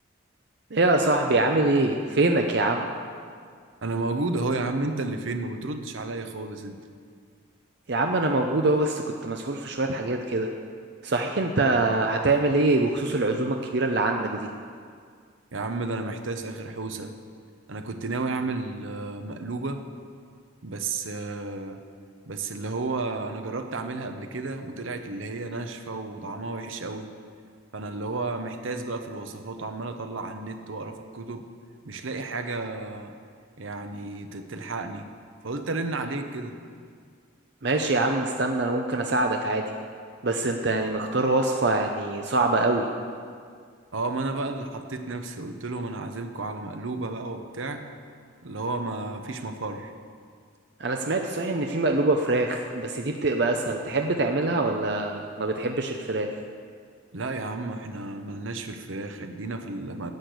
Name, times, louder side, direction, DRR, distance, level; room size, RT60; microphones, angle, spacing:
voice 1, 0.7-2.9 7.9-10.5 11.0-14.5 37.6-39.7 40.2-42.9 50.8-56.3, right 2 dB, 55° right, 3 dB, 0.7 m, -24 dB
voice 2, 3.8-6.8 15.5-17.1 17.7-19.8 20.6-21.8 22.2-27.1 27.7-31.5 31.8-33.1 33.6-35.1 35.4-36.6 43.9-47.8 48.4-49.9 57.1-60.1, right 3 dB, 75° right, 7 dB, 1.0 m, -32 dB
10.5 x 8.6 x 7.9 m, 2.1 s
head